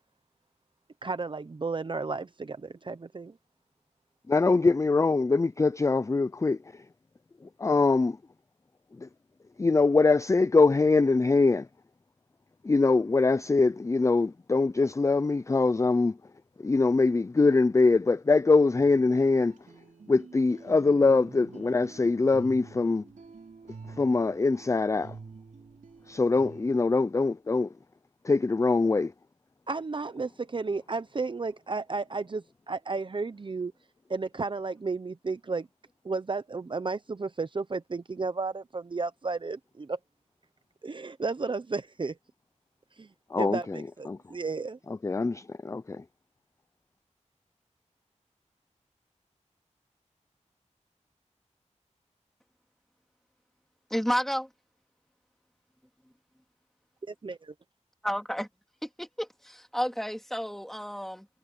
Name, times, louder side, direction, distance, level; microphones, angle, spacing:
voice 1, 1.0-3.4 29.7-33.7 34.1-35.7 36.0-40.0 40.8-42.2 43.0-43.1 43.4-44.8 57.2-57.5, right 4 dB, 40° right, 0.7 m, -33 dB
voice 2, 4.3-6.6 7.6-8.2 9.0-9.1 9.6-11.7 12.6-16.2 16.6-19.5 20.1-23.0 24.0-25.2 26.1-27.7 28.2-29.1 43.3-43.6 44.1-44.2 44.9-46.0, left 3 dB, 25° left, 0.4 m, -23 dB
sound 1, 18.8-27.0, right 4 dB, 85° right, 4.0 m, -48 dB
voice 3, 53.9-54.5 58.0-58.5 58.8-61.3, equal, 5° left, 3.1 m, -31 dB
wide cardioid pair, 100°, 12 cm